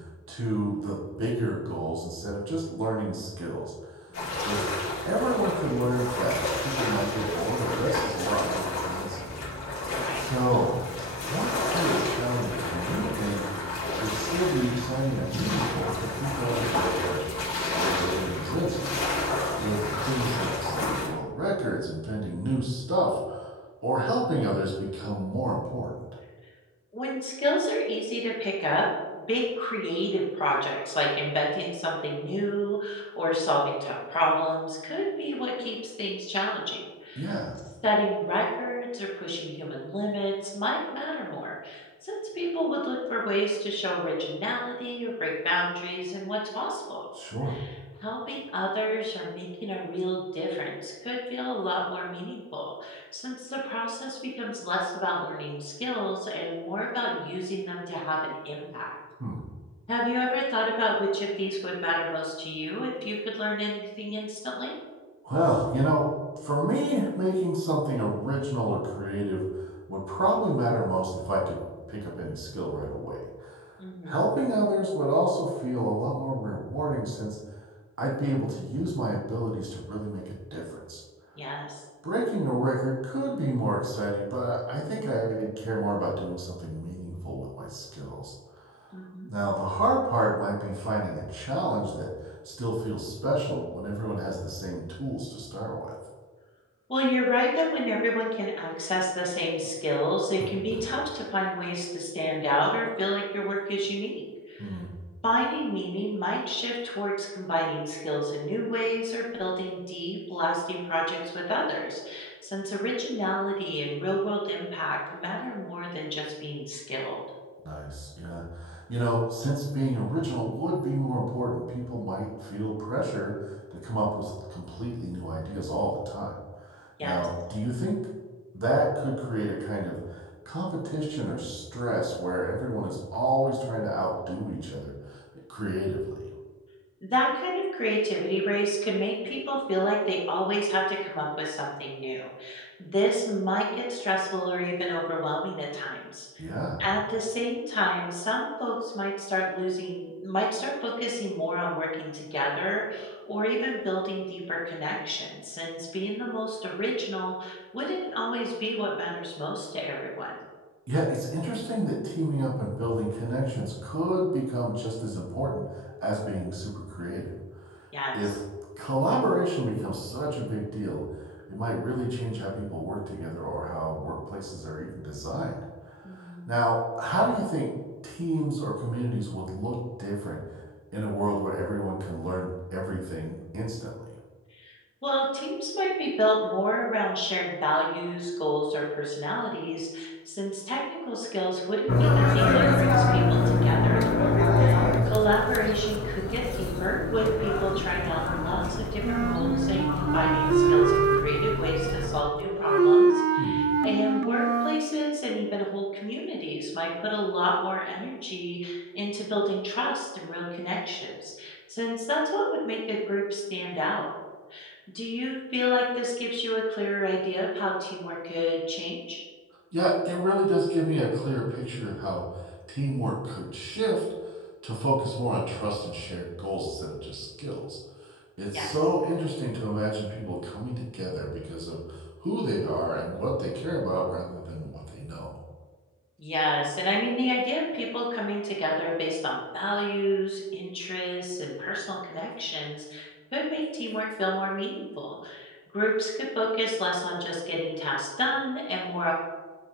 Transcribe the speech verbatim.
to the bigger goals instead of just learning skills. If everyone can learn that, people might get bored of this is a lot of things. So, what kind of challenge can you think would still be exciting and meaningful for people out there that exist? With things like setting world records, inventing new stuff, or helping others become more important. When skills are easy to pick up, big creative projects like inventing something new or solving tough problems could be what keeps things challenging. Yeah, Setting records or pushing human limits might matter more, since people would look for ways to show originality or break boundaries in what's possible. sure. Helping others or making a real difference could feel a lot more meaningful, since the process becomes less about learning skills and more about using them to have an impact. Hmm. Have you ever thought about which of these would matter most to you if you could learn anything instantly? Well, you know, for me, making something original or creative would probably matter most if I could pick up any skill right away. Hmm. Helping others would also feel a lot more rewarding since I'd be able to use my abilities to really make a difference. Yes. Breaking a record could be more exciting, but I think I'd care more about doing something meaningful with my skills. Hmm. Now, the hard part might be finding a challenge that still feels special when everyone has the same tools to start with. Well, you're right that when everyone can access the same skills, it can be tough to find ways to stand out or feel like your work is unique. Hmm. Finding meaning might shift towards combining skills in new ways or building deep, lasting projects with others, since originality and real world impact matter more than just being skilled. Nice. Yeah. You know, since being original would be more important, people might feel pressure to come up with completely new ideas all the time. Now, Yes. do you think that could create a kind of competition or stress where everyone is always trying to outdo each other creatively? That kind of creativity race can make people feel like they always have to come up with something new. This might get stressful or even overwhelming at times. Yeah. At the same time, some folks might start losing, might start focusing more on working together or even building deeper connections, since being the most original wouldn't always be what matters most to everyone. Yeah, it's interesting that teaming up and building connections could become just as important as being super creative. If Yes. collaboration becomes such a big deal, it might really change how people work together or how workplaces are even designed. Mhm. Now, how do you think teams or communities would look different in a world where everyone can learn everything instantly? Well, teams might be built more around shared values, goals, or personalities, since technical skills wouldn't be the thing that brings people together anymore. Collaboration could get deeper with people trying out lots of different roles and combining skills in creative ways to solve new problems. Hmm. And workplaces and even whole communities might put a lot more energy into building trust and real connections, since that's what would make a group stand out. Do you feel like this gives you a clearer idea of how teamwork could change? Yeah, it really does give me a clear picture of how teamwork could shift to focus more on trust and shared goals instead of just skills. It's Yes. so interesting to imagine people coming together because of who they are and what they care about rather than what they know. Yes, and I mean, the idea of people coming together based on values, interests, and personal connections could make teamwork feel more meaningful. Groups could focus less on just getting tasks done and more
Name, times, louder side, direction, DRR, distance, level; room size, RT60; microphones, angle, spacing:
voice 1, 0.0-4.1 4.4-4.7 5.0-9.4 9.6-10.8 11.2-19.3 19.5-25.9 37.2-37.6 47.1-47.6 59.2-59.4 65.2-66.1 66.4-71.6 71.9-77.4 78.0-81.0 82.0-88.3 88.8-88.9 89.3-95.9 100.4-100.5 104.6-104.9 117.6-128.0 128.5-135.2 135.5-136.1 146.4-146.8 160.9-167.3 167.6-167.8 168.1-168.3 168.8-175.5 175.8-177.8 178.0-180.6 180.9-183.9 194.7-195.1 203.4-203.6 219.7-235.3, right 1 dB, 70° right, -4 dB, 1.4 m, -29 dB
sound 1, 4.1-21.1, left 2 dB, 75° left, 2.3 m, -31 dB
voice 2, 4.1-4.6 9.9-10.3 26.9-28.9 29.1-37.4 37.8-47.1 47.4-58.9 59.9-64.7 73.8-74.2 81.4-81.8 88.9-89.3 96.9-104.8 105.2-117.2 127.0-127.2 137.0-146.4 146.8-160.4 167.9-168.3 176.0-176.5 184.5-214.1 214.5-219.2 228.5-228.7 236.2-249.1, equal, 25° left, -3 dB, 1.6 m, -29 dB
sound 2, 191.9-202.2, left 3 dB, 45° left, 0.5 m, -25 dB
Wind instrument woodwind instrument, 199.0-204.9, right 5 dB, 45° right, 0.3 m, -24 dB
10.0 x 4.6 x 3.3 m, 1.4 s
head